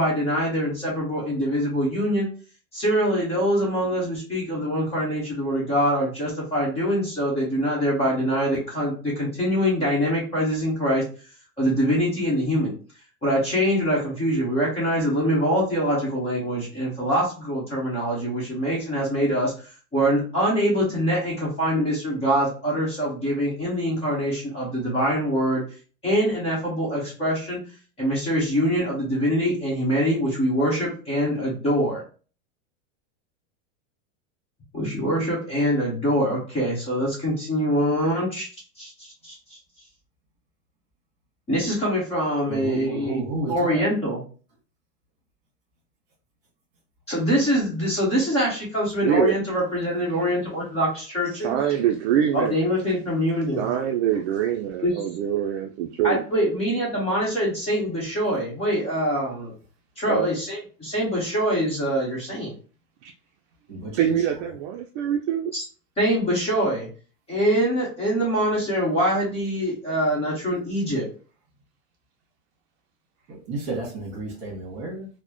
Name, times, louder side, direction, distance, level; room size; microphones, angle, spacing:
voice 1, 0.0-2.3 2.7-12.7 13.2-25.6 26.0-27.6 28.0-32.0 34.7-38.5 38.8-39.6 41.5-43.2 43.5-44.2 47.1-51.6 52.3-53.7 54.8-55.0 56.0-59.5 60.0-62.5 65.5-65.6 66.0-66.9 67.3-71.1, equal, 15° left, 1.0 m, -24 dB
voice 2, 42.5-43.8 63.7-64.0 73.3-75.1, right 2 dB, 35° right, 1.7 m, -31 dB
voice 3, 49.0-49.4 51.3-52.6 53.6-56.2 60.1-60.3 63.0-63.1 64.0-65.5, right 10 dB, 60° right, 0.5 m, -24 dB
4.1 x 2.1 x 2.9 m
supercardioid pair, 175°, 39 cm